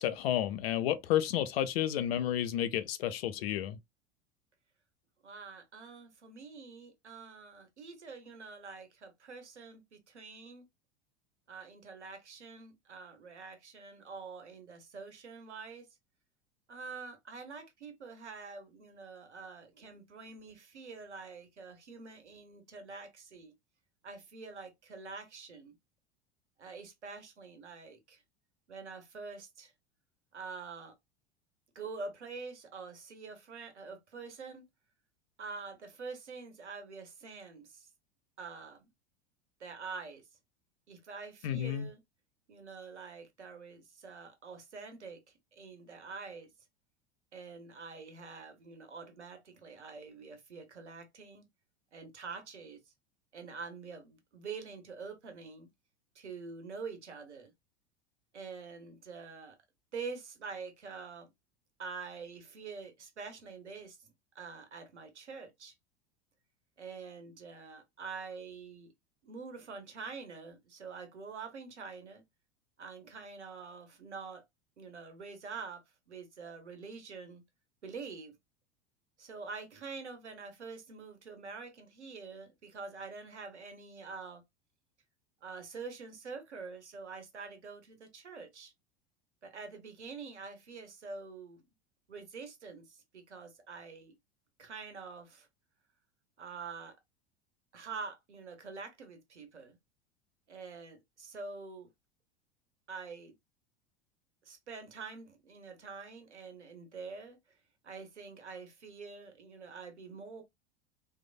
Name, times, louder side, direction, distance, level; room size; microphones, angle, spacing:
voice 1, 0.0-3.8 41.4-41.9, left 11 dB, 60° left, 0.5 m, -31 dB
voice 2, 5.2-10.7 11.5-15.9 16.7-23.5 24.0-25.8 26.6-28.2 28.7-29.7 30.3-30.9 31.7-34.6 35.4-37.9 38.4-38.9 39.6-40.3 40.9-42.0 42.5-45.2 45.5-46.5 47.3-51.5 51.9-52.8 53.3-55.7 56.1-57.5 58.3-59.6 59.9-61.3 61.8-65.7 66.8-68.9 69.2-72.2 72.8-74.4 74.8-77.4 77.8-78.3 79.2-84.4 85.4-88.7 89.4-91.6 92.1-94.1 94.6-95.5 96.4-97.0 97.7-99.8 100.5-101.9 102.9-103.3 104.4-107.4 107.8-110.4, right 4 dB, 85° right, 0.8 m, -46 dB
3.1 x 2.0 x 2.3 m
figure-of-eight pair, 80°, 34 cm